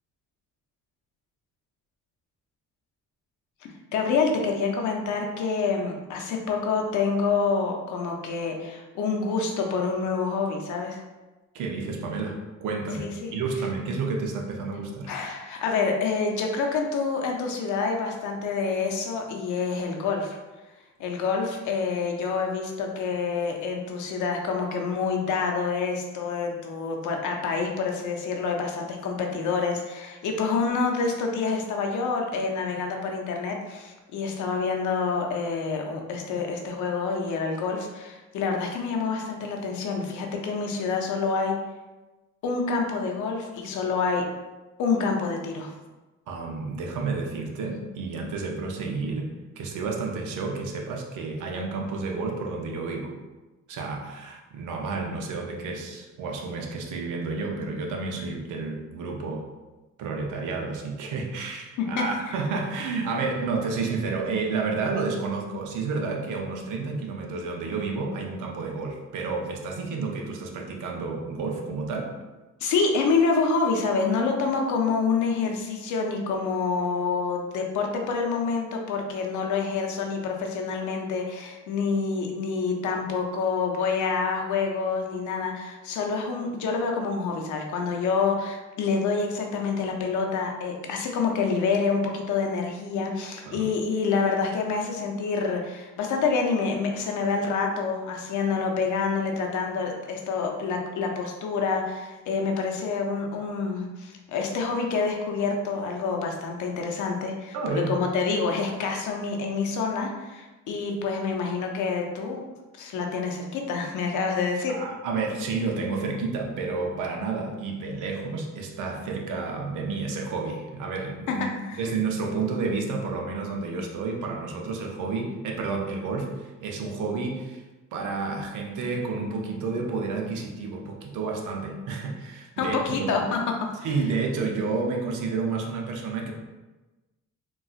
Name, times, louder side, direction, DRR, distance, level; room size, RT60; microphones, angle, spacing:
voice 1, 3.6-11.0 13.0-13.3 15.1-20.4 21.0-41.6 42.4-44.3 44.8-45.7 61.8-62.0 72.6-112.4 112.8-114.8 121.3-121.8 132.6-133.9, left 4 dB, 75° left, 2 dB, 0.6 m, -27 dB
voice 2, 11.5-15.1 46.3-53.2 53.7-59.5 60.0-72.1 93.5-93.7 107.5-108.0 114.7-121.5 121.8-127.6 127.9-133.1 133.8-136.3, right 4 dB, 80° right, 2 dB, 0.6 m, -30 dB
3.8 x 2.3 x 2.4 m, 1.1 s
cardioid pair, 90°, 30 cm